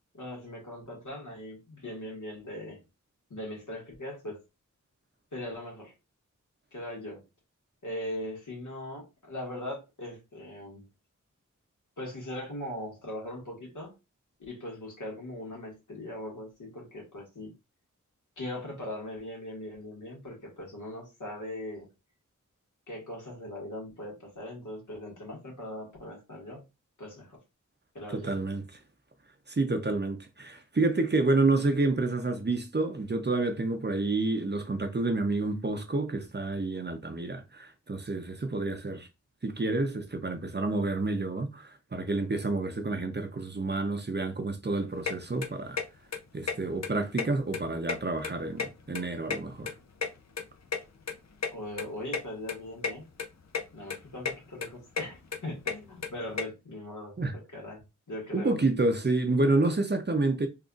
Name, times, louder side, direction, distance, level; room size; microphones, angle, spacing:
voice 1, 0.1-2.8 3.3-4.4 5.3-5.9 6.7-7.2 7.8-10.9 12.0-13.9 14.4-17.5 18.4-21.9 22.9-26.6 27.0-27.4 27.9-28.3 51.5-53.1 53.7-57.8 58.1-58.6, left 1 dB, 75° left, 1.9 m, -40 dB
voice 2, 28.1-28.6 29.5-39.1 39.4-45.8 46.3-49.7 57.2-57.3 58.3-60.5, right 2 dB, 35° right, 0.7 m, -29 dB
sound 1, 45.1-45.2 45.4-45.8 46.1-46.2 46.5-46.6 46.8-47.6 47.8-49.0 49.3-50.8 51.1-51.2 51.4-51.5 51.8-51.9 52.1-52.2 52.5-52.9 53.2-53.6 53.9-54.3 54.6-56.4, left 5 dB, 55° left, 0.7 m, -32 dB
3.9 x 2.7 x 2.4 m
wide cardioid pair, 50°, 31 cm